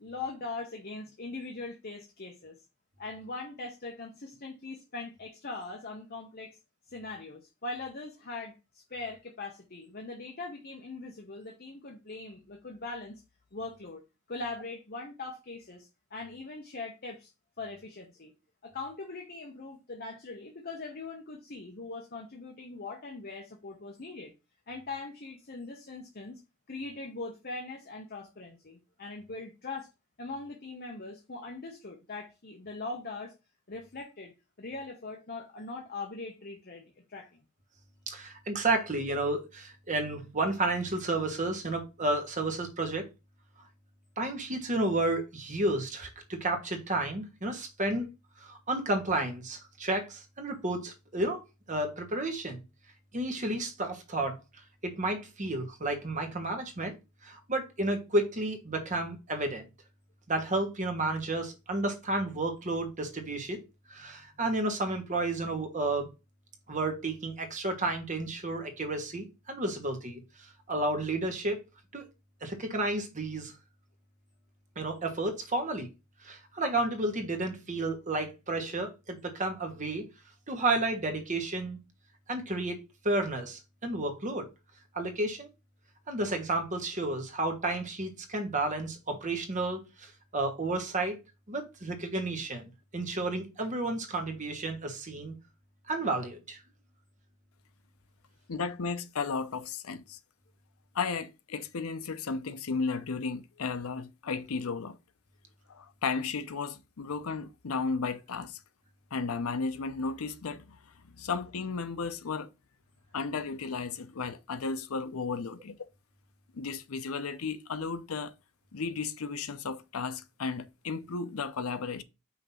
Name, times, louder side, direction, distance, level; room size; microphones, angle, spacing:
voice 1, 0.0-2.6 3.0-6.6 6.9-8.5 8.9-13.2 13.5-14.0 14.3-17.3 17.6-18.3 18.6-24.3 24.7-26.4 26.7-29.9 30.2-33.3 33.7-34.3 34.6-37.3, left 3 dB, 45° left, 1.0 m, -41 dB
voice 2, 38.1-43.0 44.2-48.1 48.4-51.4 51.7-52.6 53.1-54.4 54.8-56.9 57.2-59.6 60.3-63.6 63.9-66.1 66.7-71.6 71.9-72.1 72.4-73.5 74.7-75.9 76.2-80.0 80.5-81.8 82.3-84.4 84.9-85.5 86.1-91.2 91.5-95.3 95.9-96.6, right 2 dB, 35° right, 1.3 m, -31 dB
voice 3, 98.5-100.2 100.9-105.0 105.7-108.6 109.1-110.8 111.1-112.5 113.1-115.8 116.5-118.3 118.7-122.0, left 4 dB, 75° left, 0.6 m, -34 dB
5.7 x 2.9 x 5.6 m
head